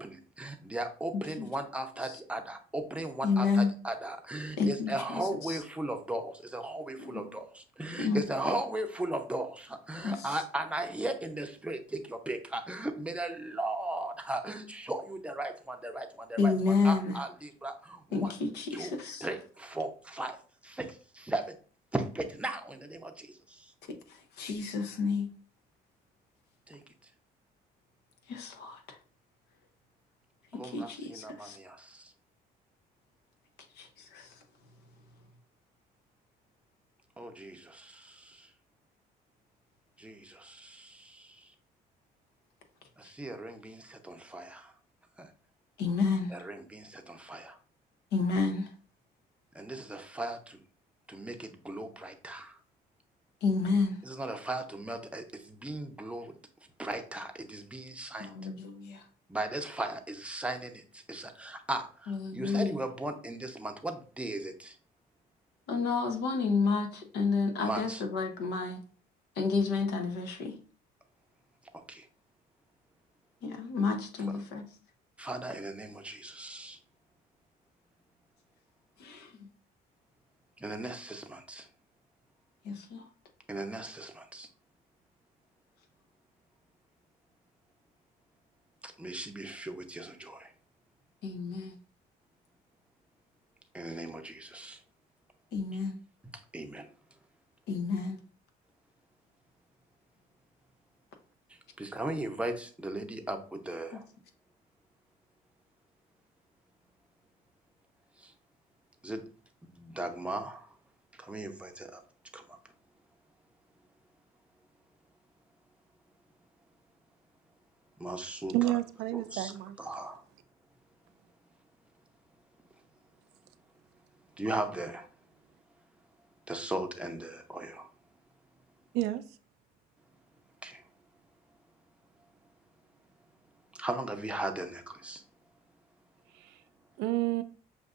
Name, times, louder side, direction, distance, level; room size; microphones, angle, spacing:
voice 1, 0.0-16.5 16.8-18.3 18.7-18.9 19.2-20.4 20.6-21.6 21.9-23.7 26.7-26.8 30.6-32.1 37.2-38.5 40.0-41.5 43.0-44.7 45.2-45.3 46.3-47.6 49.5-50.6 51.1-52.6 54.0-56.3 56.8-58.4 59.3-64.8 67.6-68.0 71.9-72.1 75.2-76.8 80.6-81.7 83.5-84.5 88.8-90.5 93.7-94.8 96.3-96.9 101.5-104.1 108.2-108.3 109.0-109.2 109.8-110.7 111.1-112.0 112.3-112.6 118.0-118.7 119.1-119.5 119.8-120.2 124.4-125.1 126.5-127.9 130.6-130.8 133.7-135.2, right 1 dB, 5° right, 0.6 m, -37 dB
voice 2, 1.1-1.5 2.0-2.2 3.2-3.7 4.6-5.6 7.0-7.3 8.0-8.2 10.0-10.4 16.4-17.2 18.1-19.3 23.9-25.3 28.3-29.0 30.5-31.6 33.8-34.4 43.0-43.1 45.8-46.4 48.1-48.7 53.4-54.0 58.2-59.1 62.1-62.8 65.7-68.8 69.4-70.6 73.4-74.6 79.0-79.3 82.6-83.0 91.2-91.8 95.5-96.0 97.7-98.2 103.9-104.0, left 4 dB, 80° left, 0.8 m, -31 dB
voice 3, 118.5-119.8 128.9-129.2 136.4-136.5 137.0-137.4, right 16 dB, 85° right, 0.4 m, -30 dB
6.3 x 2.6 x 2.4 m
cardioid pair, 110°, 17 cm